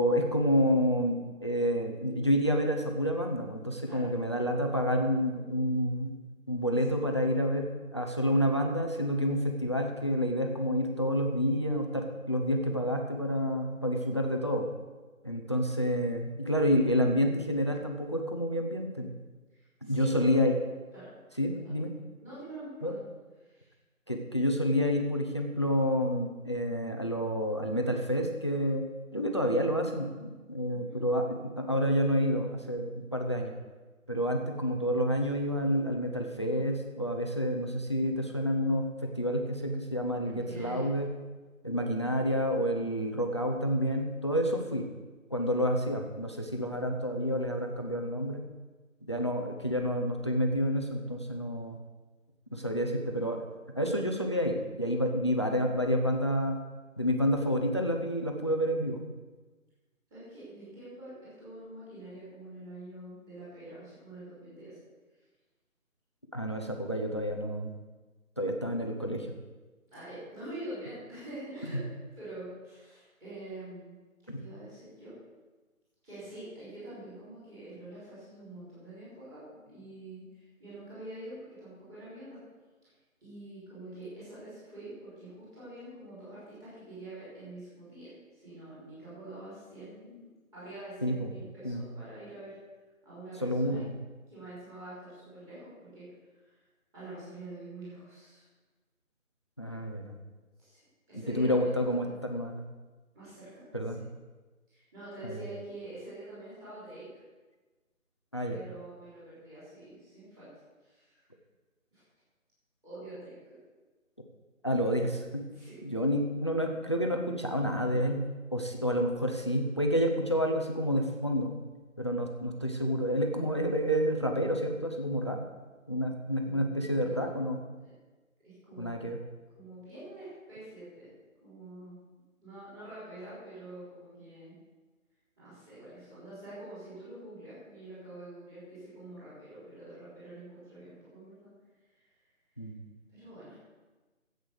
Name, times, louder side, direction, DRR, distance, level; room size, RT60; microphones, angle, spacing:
voice 1, 0.0-6.1 6.5-7.7 7.9-14.7 15.2-19.1 19.9-20.6 21.4-21.9 22.8-22.9 24.1-33.5 34.1-41.1 41.6-44.8 45.3-48.4 49.1-51.8 52.5-53.4 53.7-56.6 57.0-59.0 66.3-67.7 68.4-69.3 74.3-74.4 91.0-91.3 91.6-91.8 93.4-94.0 99.6-100.1 101.1-102.6 103.7-104.0 105.2-105.4 108.3-108.6 114.6-115.4 115.8-118.3 118.5-121.5 122.0-125.4 125.9-127.6 128.8-129.2 142.6-142.8, equal, 20° left, 3 dB, 0.7 m, -29 dB
voice 2, 19.5-20.3 20.9-21.1 21.6-21.8 22.2-23.0 23.4-23.7 30.7-31.0 40.2-40.9 60.1-64.8 69.9-71.8 72.2-74.0 74.2-75.2 76.0-82.4 83.2-90.3 90.5-92.6 93.0-93.8 94.3-96.1 96.4-96.5 96.9-98.4 100.6-100.8 101.1-101.6 101.9-102.1 103.1-103.6 103.9-104.0 104.7-107.2 108.5-110.5 110.8-111.2 111.9-112.0 112.8-113.3 115.5-115.8 126.4-127.3 128.4-129.1 129.5-131.1 131.4-132.0 132.4-134.6 135.4-141.5 143.1-143.5, right 1 dB, 10° right, -11 dB, 3.8 m, -46 dB
9.7 x 8.1 x 6.9 m, 1.3 s
figure-of-eight pair, 155°, 42 cm